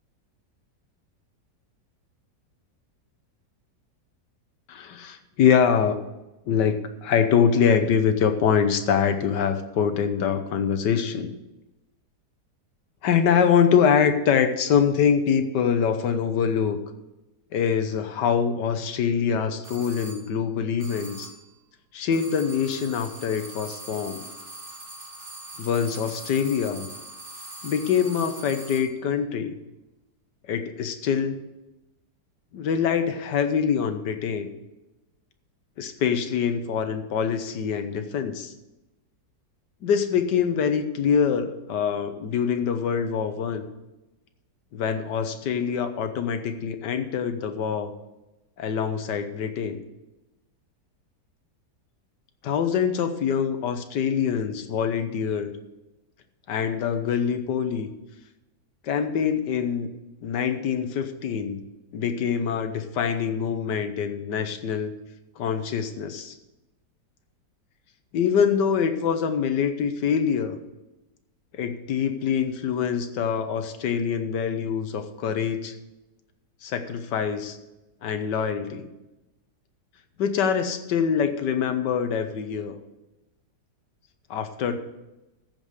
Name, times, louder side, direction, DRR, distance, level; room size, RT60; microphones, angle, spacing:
voice 1, 4.7-6.0 6.5-11.3 13.0-16.8 17.5-21.3 21.9-24.2 25.6-26.9 27.6-29.5 30.5-31.4 32.5-34.5 35.8-38.5 39.8-43.6 44.7-47.9 48.6-49.8 52.4-55.5 56.5-57.9 58.8-59.9 60.2-61.6 61.9-64.9 65.4-66.3 68.1-70.6 71.5-75.7 76.6-77.6 78.0-78.9 80.2-82.7 84.3-84.8, left 7 dB, 80° left, 8 dB, 1.6 m, -24 dB
sound 1, 19.6-20.3 20.8-21.5 22.1-29.0, right 2 dB, 55° right, 3.0 m, -42 dB
14.0 x 5.4 x 8.1 m, 0.99 s
omnidirectional pair, 1.8 m